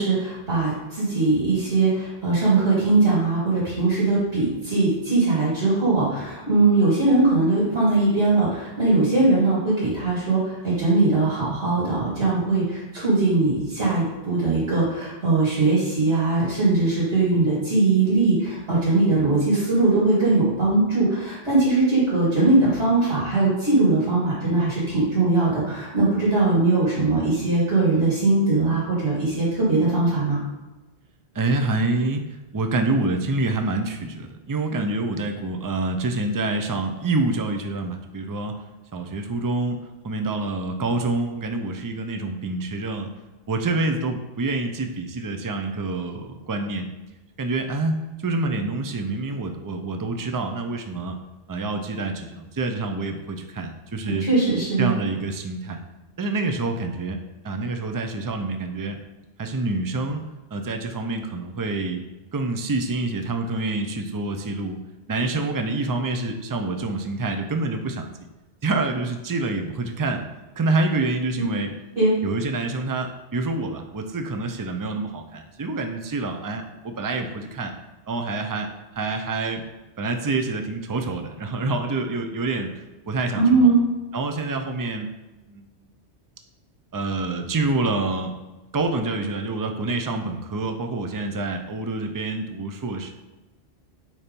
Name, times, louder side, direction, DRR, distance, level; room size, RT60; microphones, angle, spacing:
voice 1, 0.0-30.4 54.3-54.9 72.0-72.1 83.4-83.8, right 3 dB, 80° right, -8 dB, 2.5 m, -20 dB
voice 2, 31.3-38.5 38.9-43.1 43.5-46.9 47.4-51.1 51.5-54.3 54.8-55.8 56.2-57.2 57.4-59.0 59.4-62.0 62.3-64.8 65.1-68.1 68.6-70.2 70.6-71.7 72.2-77.7 78.1-78.7 79.0-79.6 80.0-82.7 83.1-83.7 84.1-85.1 85.4-85.7 86.9-88.3 88.7-93.2, right 2 dB, 30° right, 5 dB, 0.3 m, -27 dB
4.6 x 4.3 x 5.2 m, 1.1 s
omnidirectional pair, 1.1 m